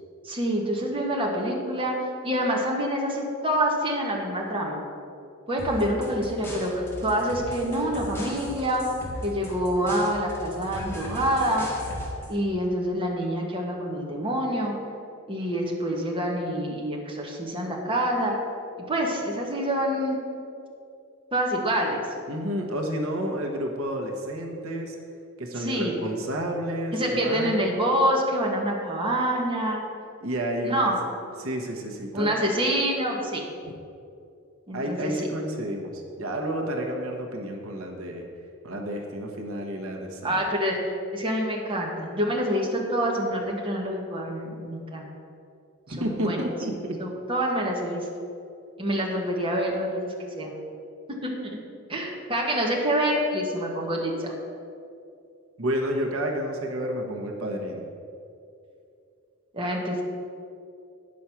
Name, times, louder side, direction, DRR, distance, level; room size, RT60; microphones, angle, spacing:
voice 1, 0.2-1.9 2.2-4.8 5.5-8.8 9.2-11.7 12.3-14.8 15.3-18.3 18.8-20.2 21.3-22.1 25.5-25.9 26.9-29.8 30.6-31.0 32.1-33.4 34.7-35.3 40.2-45.1 45.9-46.4 47.0-48.1 48.8-50.5 51.1-51.6 51.9-54.3 59.5-60.0, equal, 25° right, -2 dB, 1.3 m, -26 dB
sound 1, 5.6-12.4, left 1 dB, 10° left, 1.7 m, -37 dB
voice 2, 22.3-25.0 25.4-27.7 30.2-30.9 31.4-32.3 34.7-38.3 38.6-40.4 45.9-47.0 55.6-57.9, equal, 70° right, 1 dB, 1.1 m, -30 dB
9.5 x 6.2 x 5.8 m, 2.5 s
head